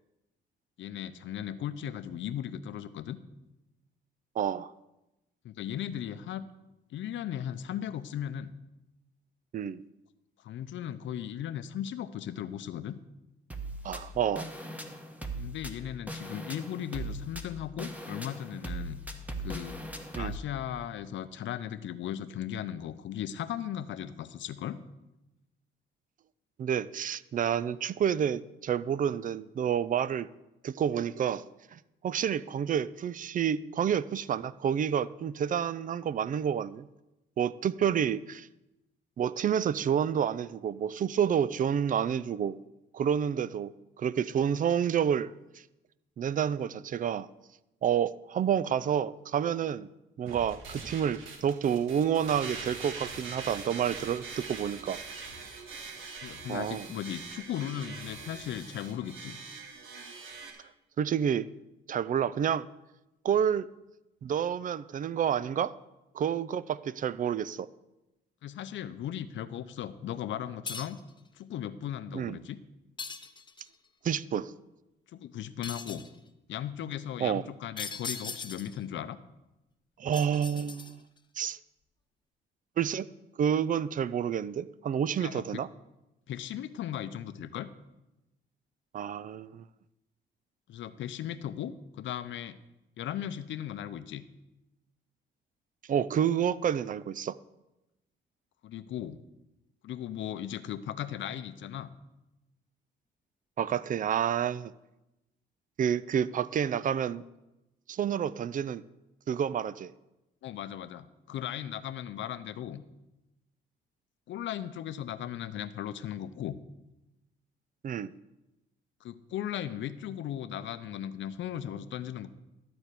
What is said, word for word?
얘네 작년에 꼴찌해가지고 이 부 리그 떨어졌거든. 어, 그러니까 얘네들이 한 일 년에 한 삼백억 쓰면은 음, 광주는 거의 일 년에 삼십억도 제대로 못 쓰거든. 아, 어, 근데 얘네는 지금 일 부 리그에서 삼 등하고 얼마 전에는 그 음, 아시아에서 잘하는 애들끼리 모여서 경기하는 거 거기 사 강인가까지도 갔었을걸? 근데 나는 축구에 대해 잘 모르는데 너 말을 듣고 보니까 확실히 광주 에프씨, 광주 에프씨 맞나? 거기가 좀 대단한 거 맞는 거 같네. 뭐 특별히 뭐 팀에서 지원도 안 해주고 뭐 숙소도 지원 안 해주고 그러는데도 그렇게 좋은 성적을 낸다는 것 자체가 어, 한번 가서 가면은 뭔가 그 팀을 더욱더 응원하게 될 것 같긴 하다. 너 말 들어, 듣고 보니까. 근데 아직 어, 뭐지 축구 룰은 근데 사실 잘 모르겠지. 솔직히 잘 몰라. 그냥 골 넣으면 되는 거 아닌가? 그것밖에 잘 모르겠어. 근데 사실 룰이 별거 없어. 너가 말한 것처럼 축구 몇 분 한다고 응, 그랬지? 구십 분. 축구 구십 분 하고 양쪽에서 양쪽 어, 간의 거리가 혹시 몇 미터인 줄 알아? 어, 글쎄? 그건 잘 모르겠는데? 한 그냥 오십 미터 뭐 되나? 백십 미터인가 이 정도 될걸? 아, 그래서 백십 미터고 그 다음에 열한 명씩 뛰는 건 알고 있지? 어, 그것까지는 알고 있어. 그리고 그리고 뭐 이제 그 바깥에 라인 있잖아. 바깥에, 아, 그, 그 밖에 나가면 손으로 던지는 그거 말하지. 어 맞아 맞아. 그 라인 나가면은 말한 대로 골 라인 쪽에서 나가면은 그냥 발로 차는 거고 응. 그 골 라인 외쪽으로 나가는 거는 그냥 손으로 잡아서 던지는 거.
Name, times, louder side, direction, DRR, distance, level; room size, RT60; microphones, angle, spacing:
voice 1, 0.8-3.2 5.4-6.5 6.9-8.6 10.4-13.0 15.4-19.0 19.4-19.8 20.1-24.8 56.2-59.4 68.4-71.0 71.3-72.6 75.1-76.1 76.5-79.2 85.2-85.6 86.3-87.7 90.7-92.6 93.0-94.2 98.6-99.2 99.8-101.9 110.4-112.8 114.3-116.6 119.0-122.3, left 10 dB, 70° left, 12 dB, 0.7 m, -37 dB
voice 2, 4.4-4.7 9.5-9.8 13.8-14.5 20.1-20.3 26.6-30.3 30.6-31.4 31.7-36.9 37.4-38.5 39.2-42.6 42.9-45.3 46.2-47.3 47.8-49.9 50.2-55.0 56.5-56.9 61.0-61.5 61.9-62.7 63.2-63.7 64.2-65.7 66.1-67.7 72.1-72.4 74.0-74.5 77.2-77.4 80.0-81.0 81.4-81.6 82.8-83.1 83.4-85.7 88.9-89.6 95.9-97.4 103.6-104.7 105.8-107.2 107.9-108.8 109.3-109.9 117.8-118.1, right 8 dB, 40° right, 18 dB, 0.4 m, -29 dB
sound 1, 13.5-20.4, right 1 dB, 5° right, 1.2 m, -39 dB
sound 2, 50.3-60.5, right 4 dB, 80° right, 1.7 m, -43 dB
sound 3, 70.7-71.1 73.0-73.7 75.6-76.2 77.8-78.8 80.1-81.2, left 4 dB, 25° left, 0.7 m, -40 dB
12.5 x 4.4 x 8.2 m, 0.97 s
cardioid pair, 90°, 20 cm